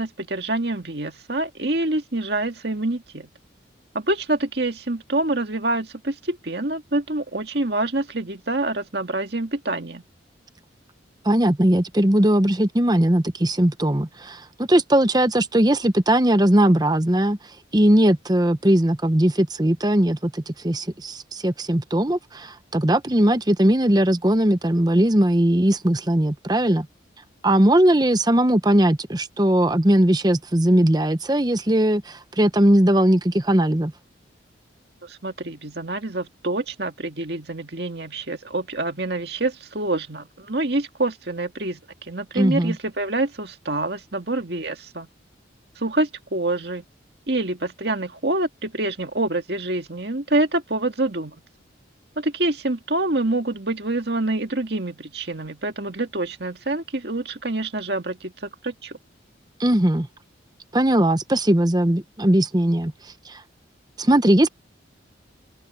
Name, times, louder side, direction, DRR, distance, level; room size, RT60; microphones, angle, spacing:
voice 1, 0.0-3.3 3.9-10.0 35.0-45.1 45.8-46.8 47.3-51.3 52.2-59.0, right 2 dB, 55° right, 2.1 m, -26 dB
voice 2, 11.2-17.4 17.7-26.9 27.4-33.9 42.3-42.7 59.6-60.1 60.7-62.9 63.3-63.4 64.0-64.5, right 1 dB, 20° right, 0.9 m, -19 dB
open air
head